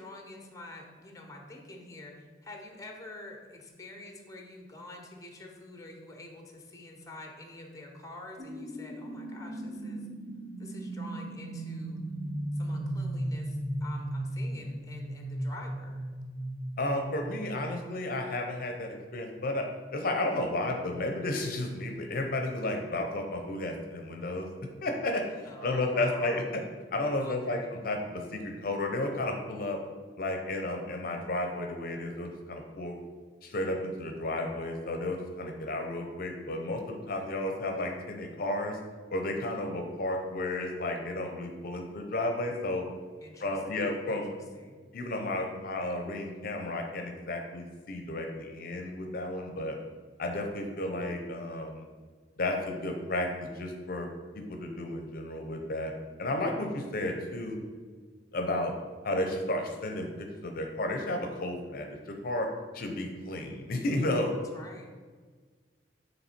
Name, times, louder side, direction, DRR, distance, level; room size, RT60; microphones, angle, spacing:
voice 1, 0.0-10.1 10.6-12.0 12.5-16.1 25.4-26.6 27.2-27.7 43.2-44.8 64.5-64.9, left 2 dB, 20° left, 2 dB, 0.7 m, -47 dB
sound 1, 8.4-18.7, right 1 dB, 50° right, 0.7 m, -36 dB
voice 2, 16.8-19.7 19.9-24.5 24.8-26.4 26.9-29.8 30.2-33.0 33.4-38.8 39.1-42.9 43.4-44.3 44.9-49.8 50.2-51.9 52.4-54.1 54.3-55.9 56.2-57.6 58.3-58.7 59.0-62.5 62.7-64.3, left 1 dB, 55° left, 3 dB, 0.6 m, -32 dB
7.1 x 3.2 x 4.3 m, 1.5 s
head